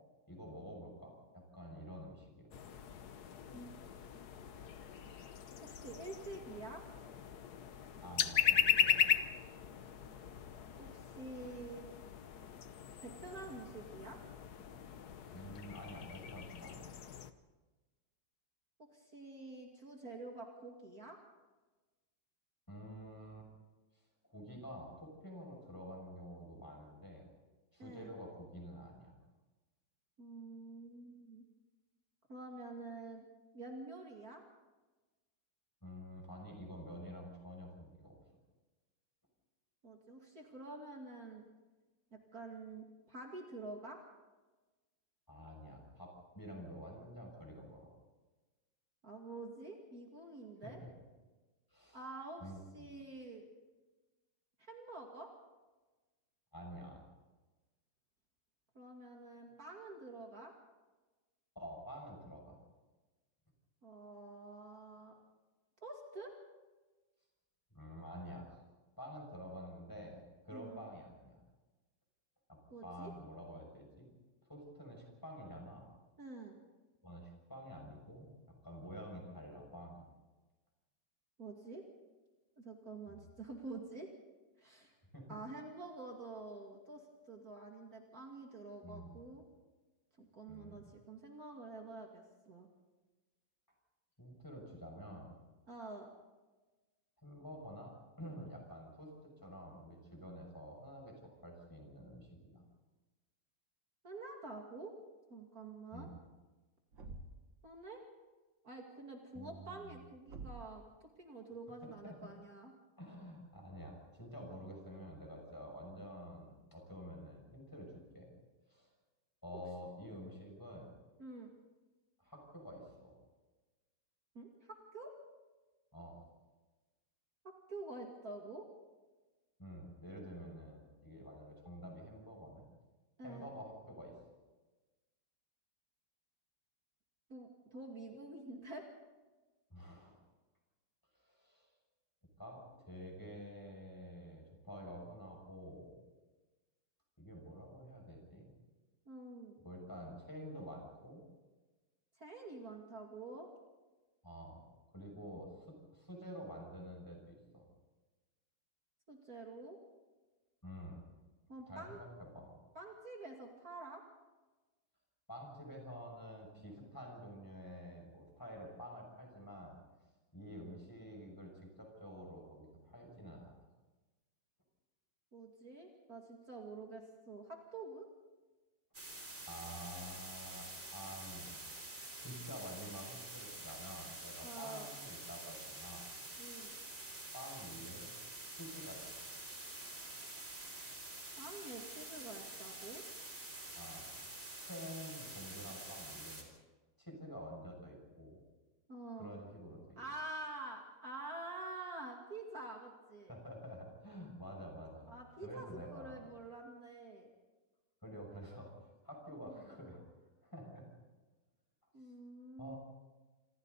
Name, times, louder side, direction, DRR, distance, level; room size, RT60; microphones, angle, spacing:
voice 1, 0.3-2.5 8.0-9.3 15.3-16.9 22.7-23.5 24.2-27.2 27.7-29.2 35.8-38.2 45.3-47.9 50.6-50.9 51.7-52.0 52.4-52.9 56.5-57.0 61.5-62.6 67.7-68.6 69.0-71.4 72.5-74.1 74.4-75.9 77.0-80.1 83.1-83.2 85.1-85.4 88.8-89.3 90.5-90.9 94.2-95.4 97.2-99.1 99.4-102.6 105.9-106.1 109.3-110.0 111.8-112.3 113.0-118.3 118.7-118.9 119.4-120.9 122.2-123.1 125.9-126.2 129.6-132.7 133.2-134.1 139.7-140.2 141.1-141.7 142.4-146.0 147.2-148.5 149.6-151.2 154.2-154.6 154.9-157.6 160.6-161.1 161.7-162.6 165.3-169.8 170.3-173.6 179.5-181.7 182.2-186.1 187.3-188.1 188.5-189.3 193.7-194.2 194.6-196.5 197.0-198.4 199.2-200.0 203.3-206.3 208.0-208.7 209.0-210.0 210.4-210.9 212.6-212.8, equal, 10° left, 1 dB, 6.6 m, -49 dB
Birds of Noosa Biosphere Reserve, 2.5-17.3, left 9 dB, 60° left, 1.5 m, -38 dB
voice 2, 5.6-6.8 10.8-11.9 13.0-14.2 18.8-21.2 27.8-28.1 30.2-31.5 32.3-33.2 33.5-34.4 39.8-41.4 42.1-44.0 49.0-50.8 51.9-53.5 54.6-55.3 58.7-60.5 63.8-65.1 65.8-66.3 70.5-70.8 72.7-73.1 76.2-76.6 81.4-81.8 82.6-84.1 84.6-84.9 85.3-89.5 90.2-92.7 95.7-96.1 104.0-105.0 105.3-106.1 107.6-108.0 108.6-112.7 121.2-121.5 124.3-125.1 127.4-128.7 133.2-133.5 137.3-138.9 149.1-149.6 152.2-153.5 159.1-159.8 161.5-162.0 162.7-164.0 175.3-178.1 184.4-184.9 186.4-186.7 191.4-193.0 198.9-199.4 200.0-203.3 205.1-207.3 209.3-209.6 211.9-212.8, right 2 dB, 50° right, 1 dB, 2.8 m, -48 dB
Thump thud, 106.9-107.6 110.3-110.8, right 3 dB, 90° right, 2.6 m, -48 dB
sound 1, 178.9-196.4, right 2 dB, 30° right, 4.4 m, -48 dB
27.5 x 26.5 x 4.1 m, 1.2 s
omnidirectional pair, 2.0 m